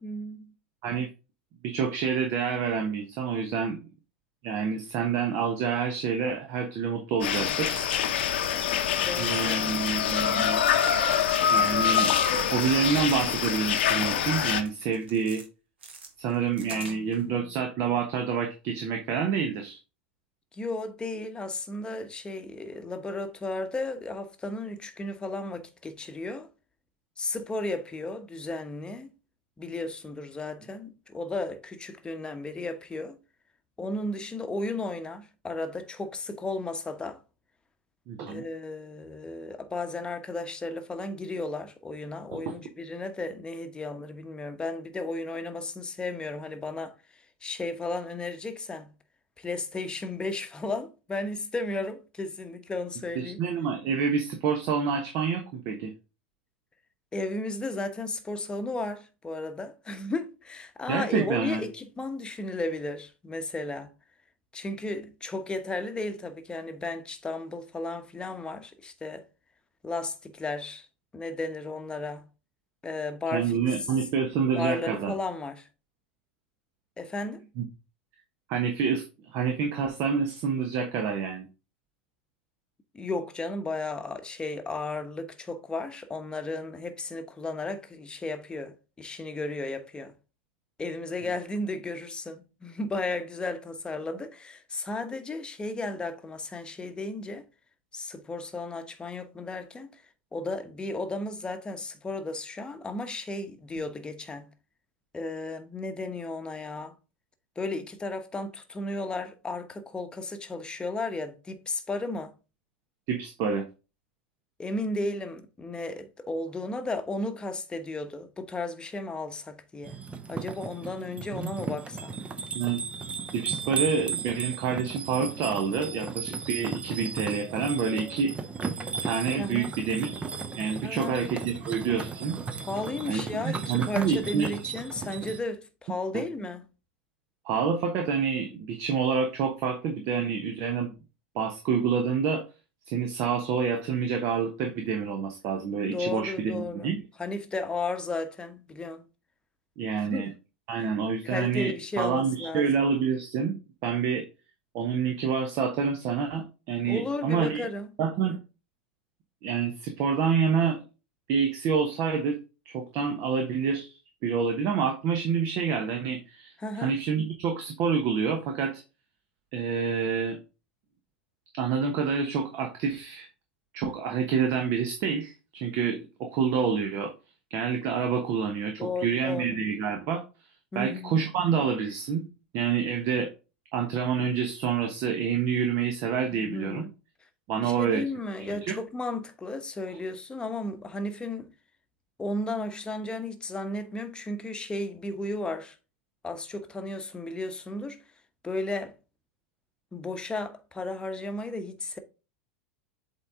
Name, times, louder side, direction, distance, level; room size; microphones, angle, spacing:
voice 1, 0.0-0.5 9.0-10.5 16.7-17.5 20.5-26.5 27.2-29.1 29.6-33.2 33.8-37.2 38.3-46.9 47.4-48.9 49.4-53.4 57.1-63.9 64.5-69.2 69.8-70.9 71.1-72.3 72.8-73.6 74.5-75.7 77.0-77.5 82.9-90.1 90.8-97.4 97.9-100.0 100.3-104.5 105.1-106.9 107.6-112.3 114.6-120.0 120.3-122.2 129.4-129.8 130.8-131.2 132.6-136.6 145.9-149.1 150.0-150.3 151.2-152.8 156.8-157.9 166.6-167.0 178.8-179.6 180.7-181.2 186.3-186.9 187.6-191.5 192.2-195.8 196.2-198.0 198.4-198.9 199.9-202.0, left 2 dB, 15° left, 1.0 m, -34 dB
voice 2, 1.6-3.8 4.4-7.8 9.2-10.6 11.5-12.2 12.5-15.4 16.2-19.8 38.1-38.4 42.3-42.5 53.2-55.9 60.9-61.6 73.3-75.1 77.6-77.7 78.5-79.0 79.3-81.5 113.1-113.6 121.3-121.5 122.5-122.8 123.3-128.3 129.0-132.4 133.1-134.5 136.1-136.2 137.4-140.9 141.3-142.4 142.9-147.0 149.8-150.3 150.7-153.5 153.8-154.3 154.7-157.6 158.0-158.4 159.4-160.8 161.3-162.4 162.6-168.8 169.5-170.4 171.5-173.3 173.7-177.1 177.5-180.2 180.7-182.3 182.5-183.3 183.7-186.8 187.5-188.0 188.5-188.8, right 6 dB, 45° right, 1.1 m, -28 dB
sound 1, 7.2-14.6, left 8 dB, 65° left, 0.8 m, -25 dB
sound 2, 7.3-8.0 8.4-8.8 9.2-10.3 10.6-11.6 11.9-13.7 14.1-15.5 15.8-17.2, right 4 dB, 75° right, 1.6 m, -47 dB
sound 3, 119.8-135.4, right 5 dB, 20° right, 0.7 m, -35 dB
7.9 x 3.9 x 3.6 m
figure-of-eight pair, 85°, 6 cm